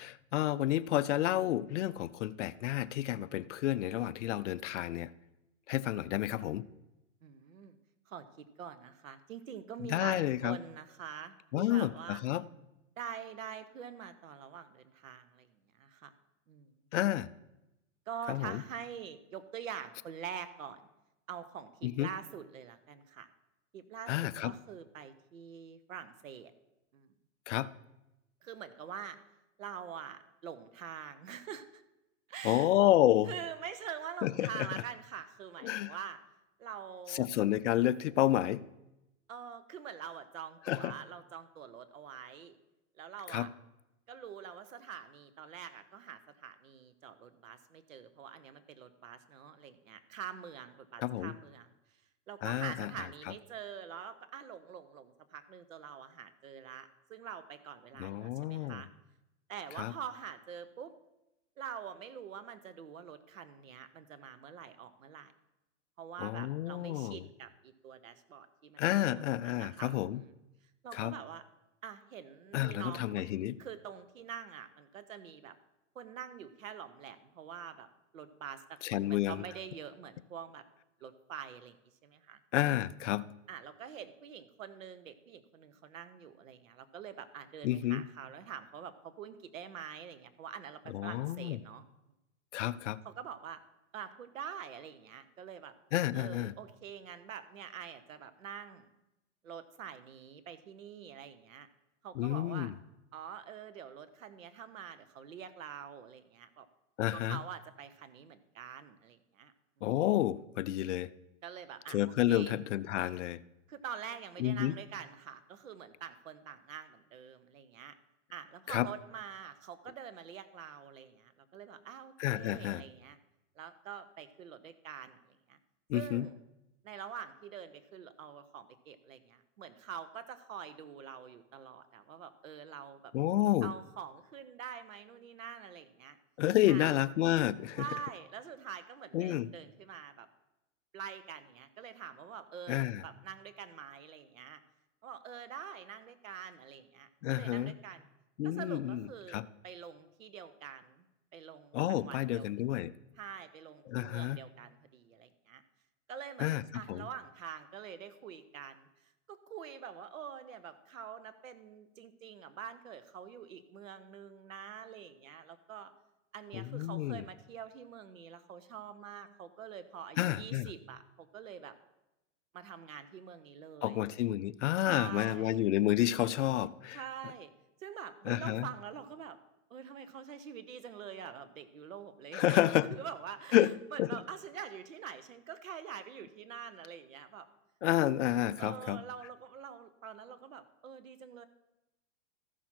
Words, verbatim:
เอ่อวันนี้พอจะเล่าเรื่องของคนแปลกหน้าที่กลายมาเป็นเพื่อนในระหว่างที่เราเดินทางเนี่ยให้ฟังหน่อยได้ไหมครับผมอืมขอคิดก่อนนะคะจริงๆก็มีหได้ลายเลยครับคนนะคะเอที่แบบว่าอเหรอครับได้ได้เพื่อนมาตอนระหว่างเดินทางอะไรอย่างเงี้ยค่ะอืมอาก็ครับผมถ้าให้ยกตัวอย่างคนแรกก่อนเอาของทริปอือฮึล่าสุดเลยแล้วกันค่ะทริปล่าอาสุดครับก็คือไปที่ฝรั่งเศสอืมครับคือเหมือนกับว่าเราอะหลงทาง โอ้ คือไม่เชิงว่าหลงทางแล้วกันค่ะคือหมายถึงว่าเรา สับสนในการเลือกที่เป้าหมายเออคือเหมือนเราอะจองตั๋วเราจองตั๋วรถเอาไว้แล้วเราครับอะก็รู้แล้วว่าสถานีตอนแรกอะก็หาสถานีจอดรถบัสไม่เจอเพราะว่าอันเนี้ยมันเป็นรถบัสเนาะอะไรอย่างเงี้ยข้ามเมืองรถบัสครับผมข้ามเมืองเราก็อาหาสถานีๆๆครับไม่เจอแล้วเราก็อาหลงๆๆสักพักหนึ่งจนเราอะหาเจอแล้วซึ่งเราไปก่อนเวลาอ๋อยู่แล้วใช่ไหมอคะแต่ว่าพอครับหาเจอปุ๊บเราอะไม่รู้ว่ามันจะดูว่ารถคันเนี้ยมันจะมาเมื่อไรออกเมื่อไร เพราะว่าอ๋แบบเราไม่อชินกับอีตัวแดชบอร์ดที่มันอาเป็นแบบนั้นๆๆคน่ะค่ะรับผมอืมเราครับก็แบบว่าอะเห็นอามีน้องแล้วต้องทำไงทีนี้คือตรงที่นั่งอะมันก็จะมีแบบคนนั่งอยู่แค่หล่อมแหลมเพราะว่าแบบรถบัสอะคนมันชานเมืองก็ไม่ได้เยอะเหมือนพวกแบบรถไฟอะไรอย่างงี้ใช่ไหมคะ อาครับอ่ะเราก็เห็นผู้หญิงคนหนึ่งเด็กผู้หญิงคนหนึ่งเขานั่งอยู่อะไรอย่างเงี้ยเราก็เลยแบบอ่ะเดินไปอือฮึหาเขาแล้วถามเขาแบบเขาพูดอังกฤษได้ไหมอะไรอย่างเงี้ยเพราะว่าอันนั้นเราไปอ๋ฝรั่งเศสอเนาะครับเขาก็ๆบอกว่าอาพูดได้อะไรอย่างเงี้ยก็เลยแบบอาเออโอๆเคงั้นแบบเนี่ยไออะจะแบบนั่งรถสายนี้ไปที่นี่อะไรอย่างเงี้ยเขาๆอืก็บอกว่ามอ๋อเออเดี๋ยวรถคันเนี้ยถ้ามาเดี๋ยวเขาเรียกเราอะไรอย่างเงี้ยบอกเพราะอะฮะเขาอะจะไปคันนี้เหมือนกันอะไรอย่างเงี้ยอืโอ้มพอดีเลยก็เลยแบบเจอเพื่อนอะโอเค ร่วมทเดินทางเลยคือตอนแรกยังไม่อือฮึได้นั่งด้วยกันค่ะก็คือเหมือนต่างคนต่างนั่งเหมือนเดิมอะไรอย่างเงี้ยอะแล้วพอครับรถมาเขาก็เดินมาเรียกเราอะไรอย่างเงี้ยเราก็เลยแบบอาโอเคอาอะไรอย่างๆๆเงี้ยแล้วก็ไปขึ้นรถด้วยกันอะไรอย่างเงี้ยซึ่งอือฮึในระหว่างที่เดินไปขึ้นรเอาของไปเก็บอะไรอย่างเงี้ยเหมือนเขาก็จะคอยดูเราอยู่ตลอดอะว่าแบบเออเราแบบโอ้เอาของขึ้นได้ไหมนู่นนี่นั่นอะไรอย่างเงี้ยเฮ้ยอา น่ารักมาก ใช่ แล้วสุดท้ายก็เหมือนเดินอืมเดินขึ้นมาแบบไล่กันอย่างเงี้ยก็เลยถามว่าแบบเอออาแบบนั่งด้วยกันไหมอะไรอย่างเงี้ยเขาบอกเออได้นั่งด้วยกันอะไรอย่างเงี้ยก็เลยอะฮะนั่งด้วยกันอืก็สรุปก็คือมๆครับไปลงที่เดียวกันไปลงโอ้จังหวัดป้ายเดีเดียวยวกันด้วยใช่ไปลงที่อะฮะเมืองเดียวกันพอดีอะไรอย่างเงี้ยก็เลยเหมืออานครับผมอะระหว่างทางก็เลยได้คุยกันก็คุยแบบว่าเออเนี่ยแบบเขานะเป็นจริงๆอะบ้านเกิดเขาอยู่อีกเมืองหนึ่งนะอะไรอย่างเงี้ยแล้วก็ อันเนี้อืยคือเขาเคยมมาเที่ยวที่เมืองนี้แล้วเขาชอบมากเขาก็เลยพออายุยี่สิบอาอะเขาก็เลยแบบมาทำงานที่เมืองนี้เลยๆออกมาที่เมืองนี้อาใช่มามาอยู่ในเมืองที่เขาชอบใช่อซึ่งแบบเฮ้ยเราอะฮะ ฟังแล้วเราก็แบบเออทำไมเขาใช้ชีวิตดีจังเลยอะแบบเด็กยุโรปอะไรอย่างเงี้ยคือแบบว่าเหมือนแบบอาฉันอยากอยู่ที่ไหนฉันก็แค่ย้ายไปอยู่ที่นั่นอะไรอย่างเงี้ยแบบอาอาๆคเออรับๆเราเราก็เราตอนนั้นเราก็แบบเออดีจังเลย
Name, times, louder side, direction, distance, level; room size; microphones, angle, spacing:
voice 1, 0.0-5.1 5.7-6.7 9.8-10.6 11.5-12.4 16.9-17.3 18.3-18.6 21.8-22.1 24.1-24.5 27.5-27.7 32.4-33.3 34.2-34.7 35.6-35.9 37.1-38.6 40.7-40.9 43.3-43.5 51.0-51.3 52.4-52.9 58.0-58.8 59.8-59.9 66.2-67.2 68.8-70.2 70.9-71.2 72.5-73.6 78.8-79.4 82.5-83.2 87.6-88.1 90.9-91.6 92.5-93.0 95.9-96.5 102.2-102.7 107.0-107.4 109.8-111.1 111.9-113.4 114.4-114.7 118.7-118.9 122.2-122.8 125.9-126.3 133.1-133.7 136.4-137.9 139.1-139.5 142.7-143.0 147.2-147.8 148.4-149.5 151.7-152.9 153.9-154.4 156.4-156.6 156.9-157.1 166.5-167.2 170.2-170.7 173.8-177.0 178.3-178.7 182.3-182.9 183.5-184.1 187.8-189.0, left 14 dB, 65° left, 0.5 m, -30 dB
voice 2, 7.2-7.8 8.1-12.2 13.0-16.1 16.5-16.7 18.1-20.8 21.3-23.3 23.7-26.5 26.9-27.1 28.4-29.2 29.6-31.8 32.3-32.7 33.2-36.2 36.6-37.4 39.3-42.5 43.0-43.5 44.1-51.7 52.3-58.9 59.5-60.9 61.6-65.3 66.0-69.9 70.8-71.4 71.8-73.3 73.6-75.5 75.9-77.9 78.1-80.6 81.0-81.8 82.0-82.4 83.5-91.8 93.0-93.6 93.9-95.7 96.1-98.9 99.4-101.7 102.0-102.7 103.1-106.7 107.1-109.5 111.4-112.6 113.7-118.0 118.3-123.2 123.6-125.6 125.9-126.4 126.8-133.1 133.6-136.2 136.7-136.9 137.8-140.3 140.9-144.6 145.0-148.1 148.4-151.1 151.3-152.5 153.2-155.6 156.1-158.9 159.3-165.9 166.3-171.7 172.5-174.0 174.9-175.6 176.9-177.5 177.8-179.4 179.7-187.5 188.6-191.4, right 8 dB, 80° right, 1.0 m, -46 dB
14.0 x 6.2 x 4.3 m
hypercardioid pair, 130°, 39 cm